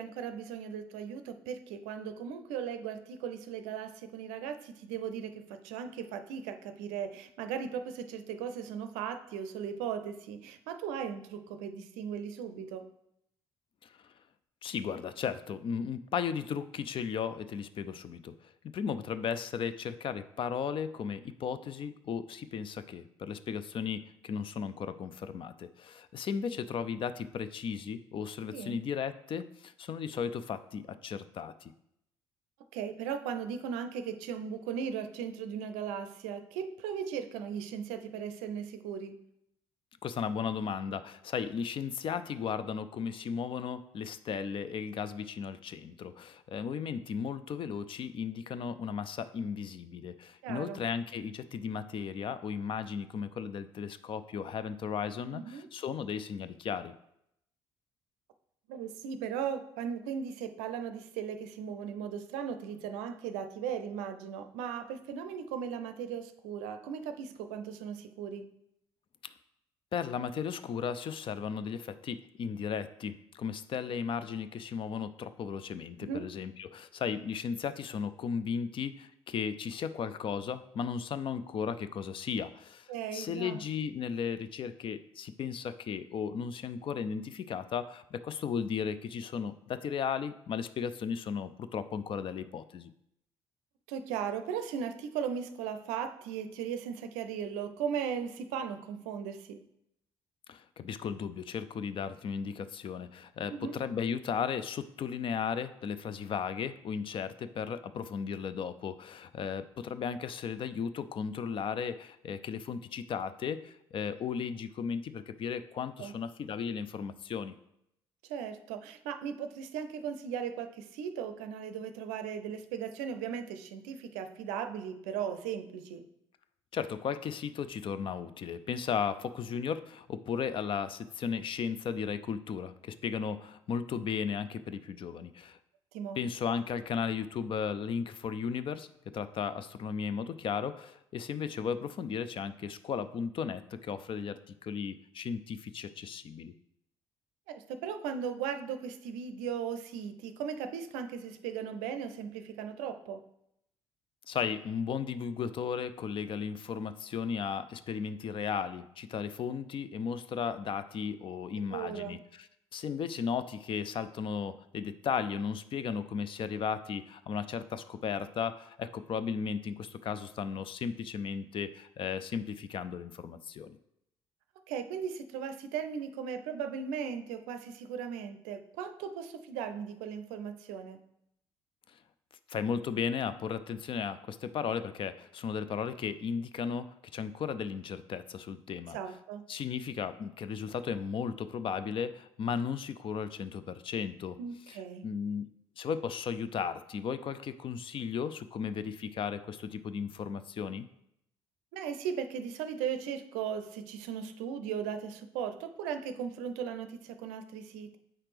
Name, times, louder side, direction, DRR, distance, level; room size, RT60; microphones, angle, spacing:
voice 1, 0.0-12.9 28.5-28.8 32.7-39.2 50.4-50.8 55.3-55.7 58.7-68.5 76.0-76.3 82.9-83.6 93.9-99.6 103.5-103.8 116.0-116.1 118.2-126.0 135.9-136.2 147.5-153.2 161.7-162.2 174.7-181.0 188.9-189.4 194.4-195.1 201.7-208.0, right 7 dB, 65° right, 9 dB, 0.5 m, -37 dB
voice 2, 14.6-31.7 40.0-56.9 69.2-69.3 69.9-92.9 100.5-117.5 126.7-135.6 136.1-138.9 139.1-146.5 154.3-162.5 162.7-173.8 182.5-186.9 187.1-189.0 189.5-194.4 194.7-195.5 195.8-200.9, left 7 dB, 40° left, 13 dB, 0.4 m, -35 dB
7.6 x 5.7 x 3.3 m, 0.78 s
figure-of-eight pair, 50°, 14 cm